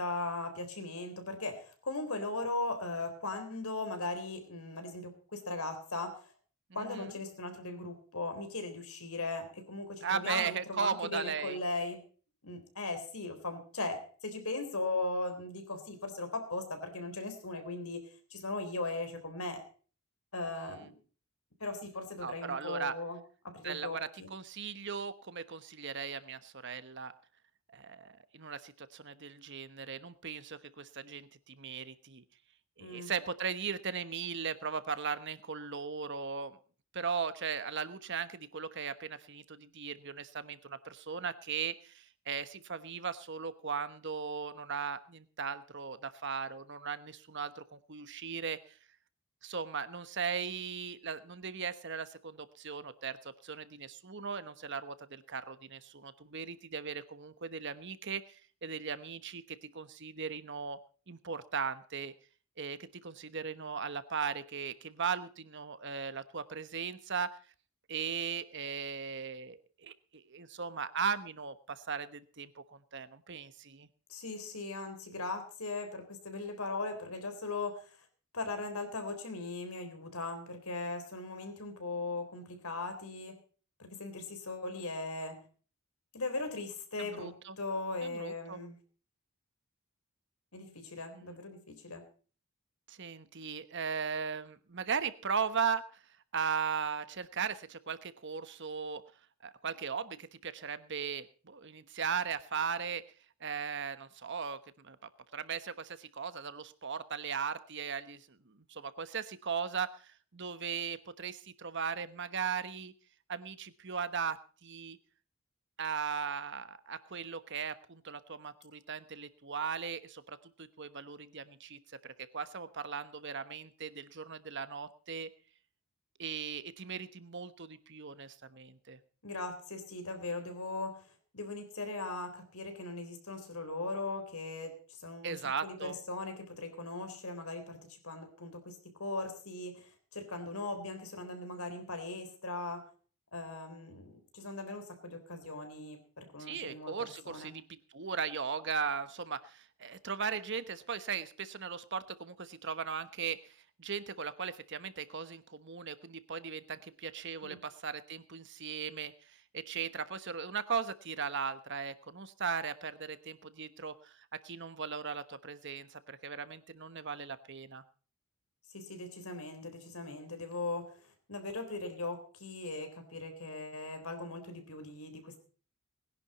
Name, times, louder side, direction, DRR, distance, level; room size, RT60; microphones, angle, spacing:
voice 1, 0.0-6.3 6.7-12.0 12.4-19.6 20.3-21.0 21.6-23.2 23.4-24.3 32.8-33.1 74.1-78.0 78.3-83.4 83.8-85.5 86.1-88.8 90.5-92.0 129.2-131.0 131.3-142.9 143.3-147.5 157.4-157.6 168.7-175.4, left 2 dB, 85° left, 7 dB, 3.8 m, -38 dB
voice 2, 6.7-7.0 10.0-11.6 20.6-20.8 22.2-22.9 23.6-27.1 27.7-32.2 32.8-36.6 36.9-48.8 49.4-60.8 61.1-62.1 62.6-67.3 67.9-73.9 87.0-87.6 88.0-88.6 91.1-91.4 92.9-95.8 96.3-99.0 99.4-103.0 103.4-105.0 105.3-112.9 113.3-115.0 115.8-125.3 126.2-129.0 135.2-136.0 146.4-164.1 164.4-167.8, right 6 dB, 55° right, 13 dB, 1.1 m, -38 dB
20.5 x 11.0 x 4.1 m, 0.39 s
head